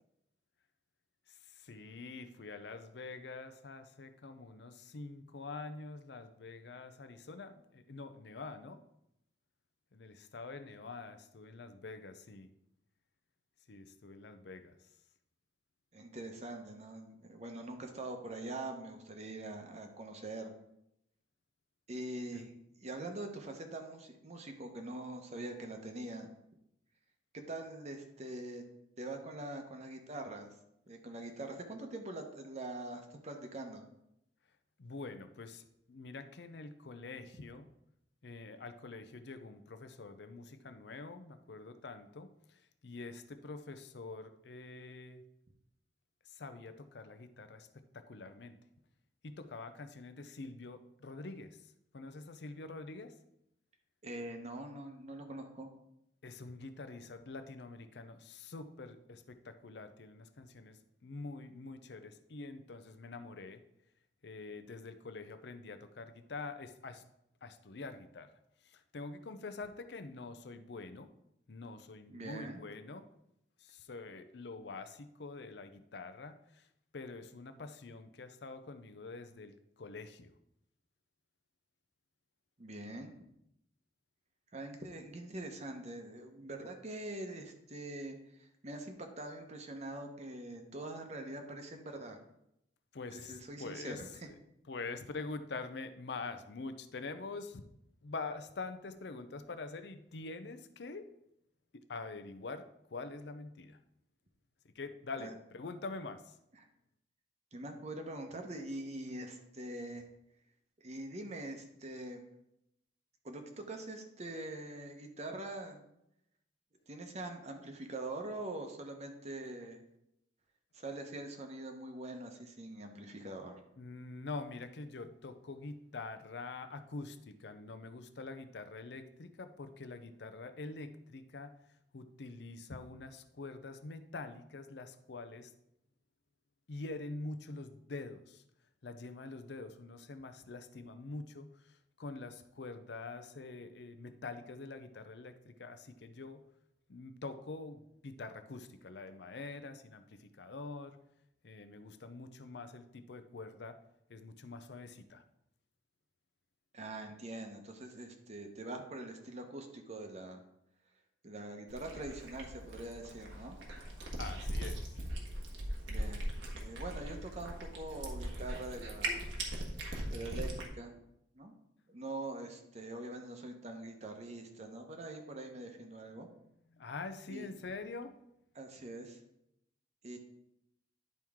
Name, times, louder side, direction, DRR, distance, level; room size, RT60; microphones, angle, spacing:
voice 1, 1.3-8.8 9.9-12.5 13.7-14.8 22.3-22.5 34.8-37.7 38.2-45.2 46.3-48.6 49.2-53.1 56.2-63.6 64.2-67.1 67.4-68.3 68.6-71.1 71.5-73.0 73.6-76.7 76.9-80.3 92.9-94.0 94.7-97.6 98.0-101.1 101.7-103.8 104.7-106.4 123.8-131.5 131.9-135.5 136.7-138.4 138.8-146.4 146.9-151.0 151.4-153.8 154.1-155.2 164.2-165.0 176.7-178.2, left 3 dB, 65° left, 11 dB, 0.6 m, -46 dB
voice 2, 15.9-20.5 21.9-22.5 22.8-26.3 27.3-28.6 29.0-30.5 30.9-33.8 54.0-55.7 72.1-72.6 82.6-83.1 84.5-92.2 93.3-94.3 105.2-105.3 106.5-106.7 107.5-110.1 110.8-112.2 113.2-115.8 116.9-119.8 120.7-123.6 156.7-160.4 161.2-163.6 165.9-166.2 166.5-169.1 170.1-170.9 171.3-171.5 171.9-176.3 177.3-177.5 178.5-179.2 180.0-180.2, right 2 dB, 40° right, 4 dB, 0.9 m, -44 dB
Cat, 161.7-170.7, right 1 dB, 90° right, 1.5 m, -40 dB
10.5 x 4.6 x 3.6 m, 0.80 s
head